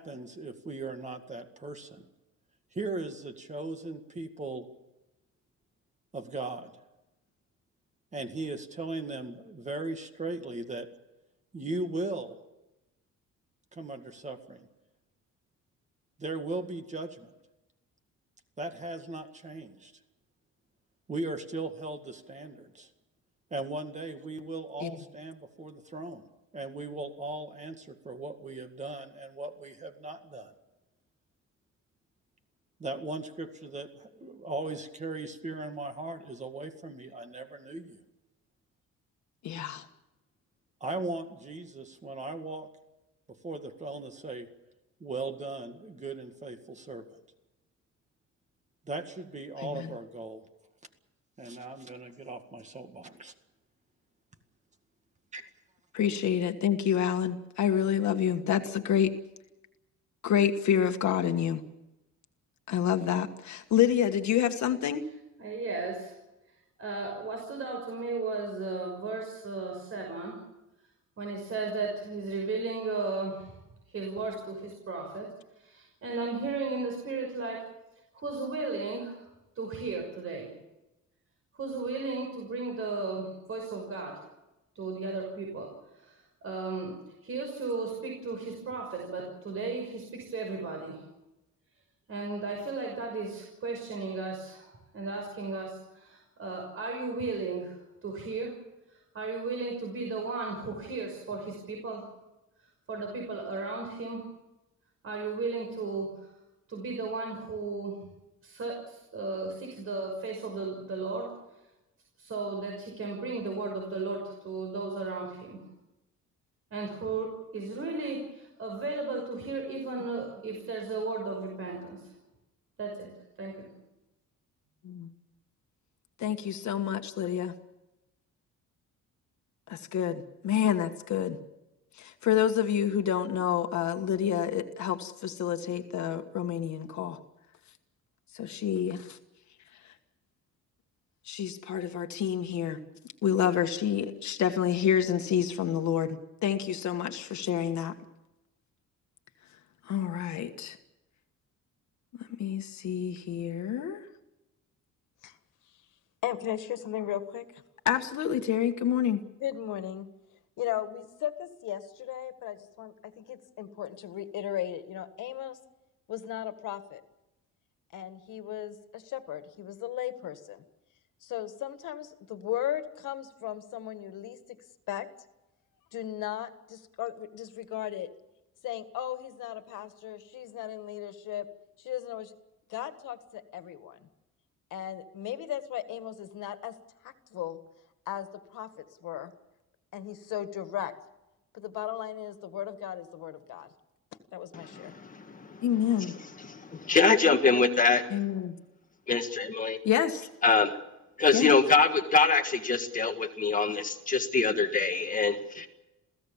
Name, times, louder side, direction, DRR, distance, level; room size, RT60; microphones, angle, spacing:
voice 1, 0.0-2.1 2.7-4.7 6.1-6.7 8.1-10.9 11.5-12.4 13.7-14.7 16.2-17.3 18.6-19.9 21.1-22.9 23.5-26.3 26.5-30.5 32.8-38.0 40.8-42.7 43.3-44.5 45.0-47.2 48.9-50.4 51.4-53.3 55.3-55.4, right 2 dB, 25° right, 7 dB, 2.0 m, -38 dB
voice 2, 39.4-39.8 49.6-49.9 55.9-59.1 60.2-61.6 62.7-65.0 124.8-125.1 126.2-127.5 129.7-131.4 131.9-137.2 138.3-139.2 141.2-142.8 143.2-147.9 149.8-150.8 152.4-154.1 157.8-159.2 195.6-196.2 198.1-198.5 199.8-200.3 201.3-201.5, left 9 dB, 65° left, 6 dB, 1.5 m, -28 dB
voice 3, 65.4-66.2 66.8-70.4 71.2-73.6 73.9-75.3 75.6-77.7 78.1-79.2 79.6-80.5 81.5-84.2 84.7-86.9 87.2-91.0 92.1-98.5 98.9-102.1 102.9-104.3 105.0-106.3 106.7-108.0 108.4-111.3 112.2-115.6 116.7-122.1 122.8-123.1 123.4-123.7, right 3 dB, 45° right, 1 dB, 5.9 m, -35 dB
voice 4, 156.2-157.6 159.4-160.1 160.6-165.6 166.1-167.0 167.9-170.6 171.2-174.4 174.9-175.1 175.9-178.1 178.6-181.5 181.8-182.3 182.7-184.1 184.7-186.7 187.0-187.6 188.1-189.3 189.9-190.9 191.5-193.7 194.3-194.9, left 12 dB, 90° left, 10 dB, 1.8 m, -36 dB
voice 5, 196.4-198.0 199.1-199.8 200.4-200.7 201.2-205.7, left 4 dB, 25° left, 6 dB, 1.6 m, -24 dB
28.0 x 16.5 x 7.2 m, 0.96 s
cardioid pair, 155°, 30 cm